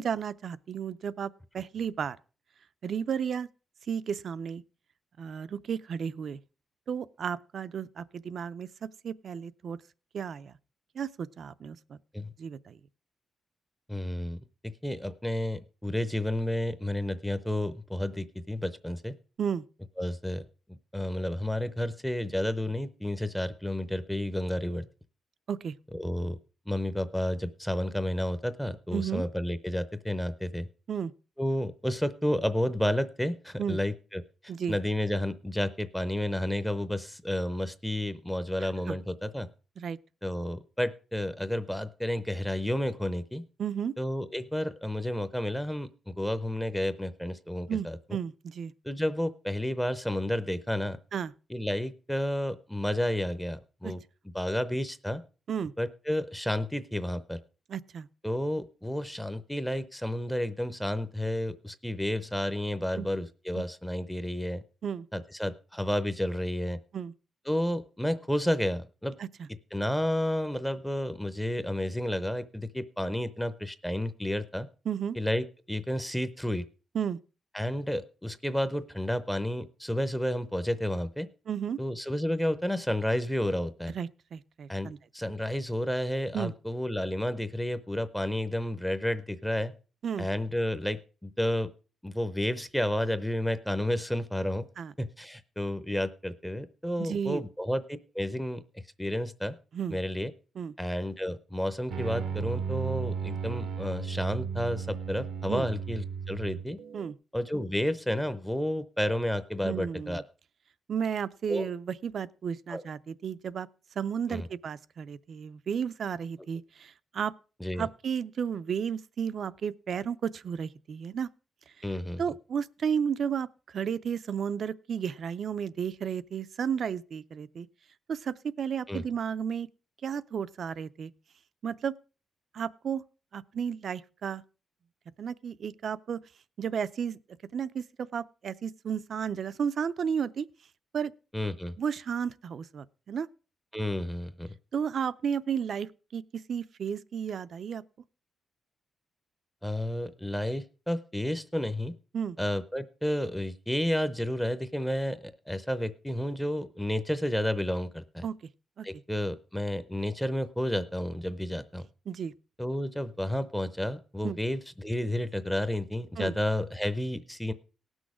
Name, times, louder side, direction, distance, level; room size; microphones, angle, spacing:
voice 1, 0.0-2.2 2.8-3.5 3.9-4.6 5.2-6.4 6.9-8.7 9.0-9.8 10.1-10.5 11.0-12.0 12.4-12.8 19.4-19.6 25.5-25.7 28.9-29.2 30.9-31.1 33.6-33.8 34.5-34.8 38.6-39.0 39.8-40.0 43.6-43.9 47.7-48.7 51.1-51.3 53.8-53.9 55.5-55.7 57.7-58.1 62.9-63.1 63.6-63.7 64.8-65.1 66.9-67.1 74.9-75.2 76.9-77.2 81.5-81.8 83.9-85.0 86.3-86.5 90.0-90.3 94.8-94.9 97.0-97.4 99.7-100.0 100.6-100.7 105.5-105.7 106.9-107.1 109.6-110.2 110.9-113.7 114.0-117.3 117.8-121.3 122.2-123.5 123.7-127.7 128.1-129.7 130.0-131.1 131.6-131.9 132.5-133.0 133.3-134.4 135.2-136.2 136.6-137.2 137.5-140.5 140.9-141.1 141.8-143.3 144.7-146.2 146.5-147.8 152.1-152.4 158.2-158.3 158.8-158.9 162.1-162.3 164.2-164.4 166.2-166.3, right 7 dB, 55° right, 0.5 m, -33 dB
voice 2, 13.9-19.1 20.0-20.4 20.7-24.9 25.9-26.4 26.7-30.7 31.4-34.2 34.7-39.5 40.2-43.4 44.0-48.0 48.8-51.0 51.5-54.0 54.3-55.2 55.8-57.4 58.2-64.6 65.1-66.8 67.5-69.2 69.7-74.7 75.1-76.7 77.5-81.3 81.8-83.9 84.7-89.7 90.2-91.7 92.0-94.7 95.0-97.8 98.1-98.6 99.0-99.6 99.9-100.3 100.8-106.8 107.3-110.2 111.5-111.7 112.7-112.8 114.3-114.5 117.6-117.9 121.8-122.2 128.9-129.0 141.3-141.7 143.7-144.5 149.6-151.9 152.4-158.3 158.8-161.9 162.6-167.5, left 1 dB, 5° left, 0.6 m, -31 dB
Rocket Journey, 101.9-107.1, right 6 dB, 85° right, 0.8 m, -34 dB
18.0 x 6.3 x 4.9 m
wide cardioid pair, 140°, 0 cm